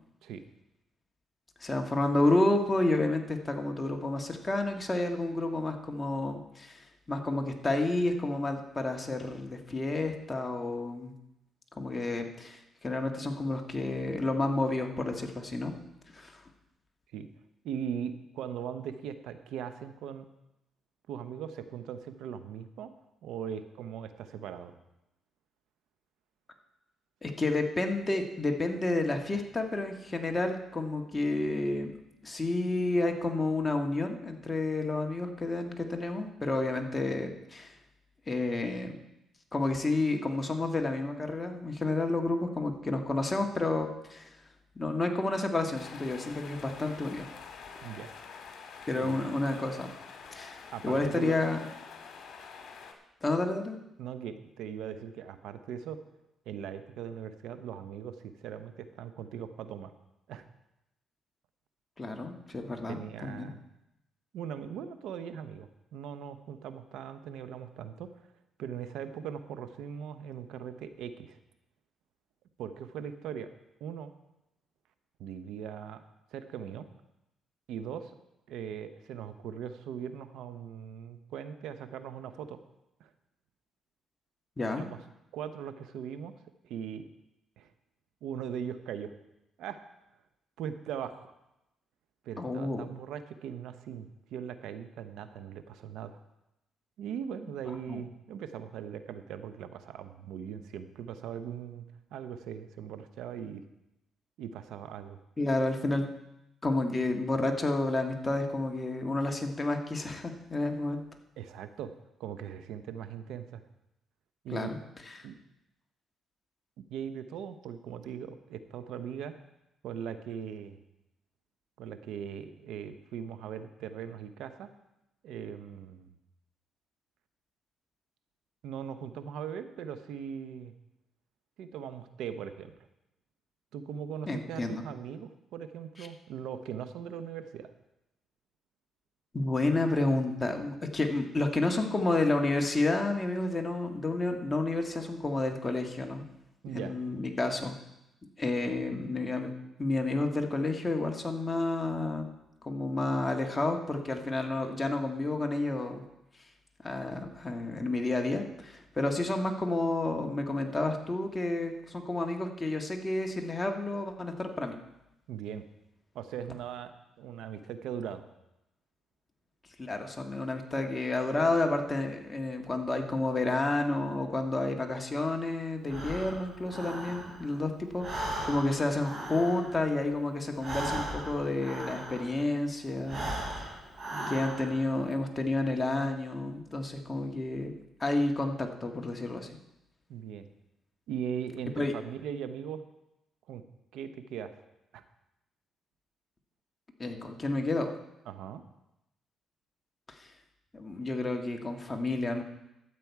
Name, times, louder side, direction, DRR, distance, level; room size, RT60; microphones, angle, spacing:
voice 1, 1.6-11.1 11.7-15.7 16.1-16.4 27.2-31.9 32.2-37.7 38.3-39.0 39.5-44.3 44.7-47.3 48.9-49.9 50.3-51.6 53.2-53.8 62.0-63.5 84.6-84.9 92.4-92.9 97.9-98.0 105.4-106.1 106.6-111.0 114.5-114.8 115.0-115.3 134.3-134.8 139.3-146.2 146.7-147.8 148.4-149.5 149.8-152.3 152.6-156.0 156.8-164.8 169.8-183.7 184.3-187.7 188.0-189.5 191.8-191.9 197.0-197.9 200.7-202.4, left 2 dB, 25° left, 3 dB, 1.6 m, -30 dB
voice 2, 17.6-20.3 21.1-22.9 23.2-24.7 47.8-48.1 48.9-49.3 50.7-51.4 54.0-56.0 56.5-59.9 60.3-60.4 62.9-63.6 64.3-68.1 68.6-71.4 72.6-73.5 73.8-74.1 75.2-76.0 76.3-76.8 77.7-78.1 78.5-82.6 83.0-83.1 84.8-85.0 85.3-86.4 86.6-87.0 87.6-87.7 88.2-89.1 89.6-89.8 90.6-91.3 92.2-96.2 97.0-101.8 102.1-103.6 104.4-105.2 111.4-111.9 112.2-113.6 114.4-114.7 115.2-115.3 116.8-119.3 119.8-120.8 121.8-124.7 125.2-126.1 128.6-130.7 131.6-132.7 133.7-137.7 146.6-146.9 165.3-165.6 166.1-166.9 167.2-168.3 190.1-190.5 191.1-192.8 193.5-193.6 193.9-194.5 194.9-195.0 198.3-198.6, right 8 dB, 85° right, 10 dB, 0.7 m, -40 dB
sound 1, 45.7-52.9, left 5 dB, 70° left, 1.7 m, -47 dB
Breathing, 175.8-177.6 177.9-182.5 183.0-184.9, right 1 dB, 35° right, 5.3 m, -38 dB
12.5 x 8.5 x 4.7 m, 0.88 s
cardioid pair, 90°, 0 cm